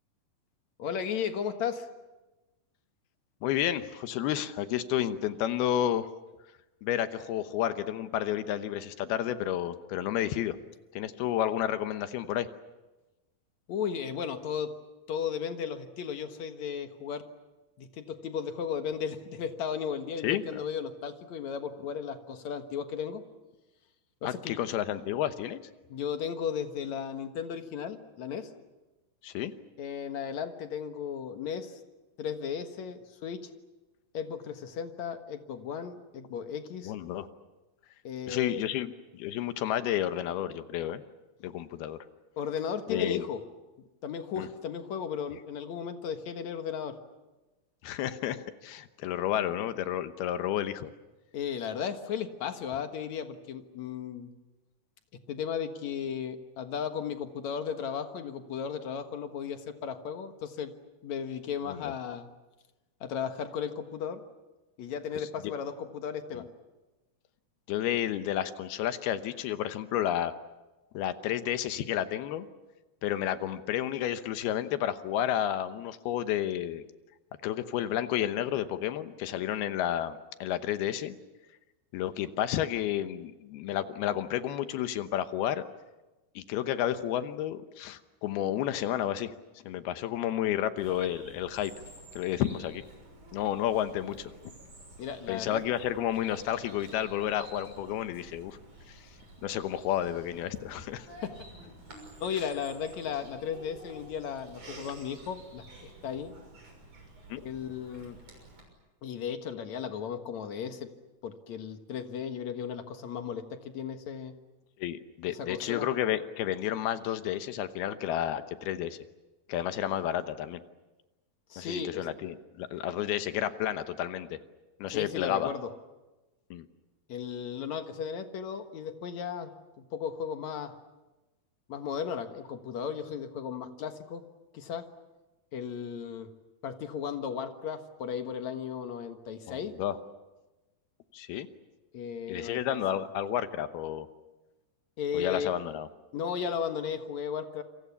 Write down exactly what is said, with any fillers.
Hola Guille, ¿cómo estás? Muy bien, José Luis. Aquí estoy intentando ver a qué juego jugar, que tengo un par de horitas libres esta tarde, pero, pero no me decido. ¿Tienes tú alguna recomendación por ahí? Uy, eh, bueno, todo, todo depende de los estilos. Yo soy de jugar distintos tipos de juegos, depende del, del estado de ánimo del día. Yo estoy ¿Sí? quedando medio nostálgico y me da por jugar en las consolas antiguas que tengo. Lo que pasa Ah, es ¿qué que consolas antiguas tienes? yo tengo desde la Nintendo original, la N E S, ¿Sí? en adelante tengo N E S, tres D S, Switch, Xbox trescientos sesenta, Xbox One, Xbox X. Bueno, yo soy, yo eh, soy, yo soy mucho más de ordenador, yo creo, ¿eh? De computador. Ordenador tiene mi Eh, hijo. También juego, mm. también juego, pero en algún momento dejé de tener ordenador. Te lo robaron, ¿no? Te, ro- te lo robó el hijo. Eh, la verdad fue el espacio, ah, te diría, porque mm, este tema de que andaba con mi computador de trabajo y mi computador de trabajo no podía ser para juegos, entonces me dediqué más Bueno, a, a trabajar con el computador y ya tener pues espacio yo, para dos computadores, tema. Yo de, de las consolas que has dicho, yo por ejemplo la, la tres D S sí que la tengo, pero me la compré única y exclusivamente para jugar a unos juegos de, creo que fue el blanco y el negro de Pokémon, que salieron en la, en la tres D S. Lo que pasa que me la, me la compré con mucha ilusión para jugar y creo que acabé jugando como una semana o así. Se me pasó como muy rápido el, el hype, que le decimos aquí. No, no aguanté mucho. Mira, la, Pensaba que iba a ser como muy nostálgico y tal, volver a jugar un Pokémon y dije, uff, no sé cómo jugaba de pequeño a esto. no, y la, la verdad que la, la tres D S hoy en día la, la ocupa más mi hijo, la- está ahí. El- y de hecho, en realidad la ocupamos como D S, porque el tres D yo creo que es una de las cosas más molestas que tiene ese, Sí, de, esa de hecho yo creo que, consola. ve- que vendieron más dos D S al final que la que tres D S, que además era más barata también. No sé si te Sí, suena es, a ti. La, la dos D S, que era plana totalmente, no sí, se sí la plegaba. recuerdo. Mm. El, lo no que se tener, pero y después ya un poco de juegos más, más modernos. Ahora, en computador yo soy de juegos más clásicos, quizás. El, partí jugando Warcraft por ahí por el año noventa y seis. Onda. ¿Sí? ¿Y Eh, le sigues dando noventa y seis. al, al Warcraft o, o ya lo has Eh, abandonado? no, ya lo abandoné, jugué Warcraft.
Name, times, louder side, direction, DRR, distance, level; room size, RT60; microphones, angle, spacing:
voice 1, 0.8-1.9 13.7-14.7 15.1-17.2 17.8-23.2 24.2-24.6 25.9-28.5 29.8-31.8 32.2-33.4 34.1-36.9 38.0-38.6 42.4-43.4 44.0-47.0 51.3-54.3 55.3-60.7 61.0-62.3 63.0-64.2 64.8-66.4 95.0-95.6 101.2-101.3 102.2-106.3 107.4-108.2 109.0-110.9 111.2-114.3 115.3-115.9 121.5-122.1 124.9-125.7 127.1-130.7 131.7-134.2 134.5-134.9 135.5-136.3 136.6-139.7 141.9-142.6 145.0-145.5 146.1-147.6, left 7 dB, 60° left, 7 dB, 2.3 m, -35 dB
voice 2, 3.4-6.1 6.8-10.6 10.9-12.5 20.2-20.5 24.2-25.6 29.2-29.5 36.8-37.3 38.3-41.0 41.4-42.0 42.9-43.2 44.4-44.5 47.8-50.9 61.7-61.9 66.3-66.4 67.7-70.3 70.9-72.5 73.0-76.8 77.4-81.1 81.9-85.7 86.4-89.3 89.6-91.7 92.2-92.8 93.3-94.3 95.3-98.6 98.9-99.1 99.4-101.1 107.3-107.4 114.8-119.0 119.5-120.6 121.6-124.4 124.8-125.5 126.5-126.6 139.5-140.0 141.1-141.5 142.3-144.1 145.1-145.9, left 11 dB, 85° left, 10 dB, 3.0 m, -31 dB
Bird vocalization bird call bird song, 90.8-108.6, right 2 dB, 40° right, 7.5 m, -51 dB
28.5 x 25.0 x 7.1 m, 1.1 s
omnidirectional pair, 4.4 m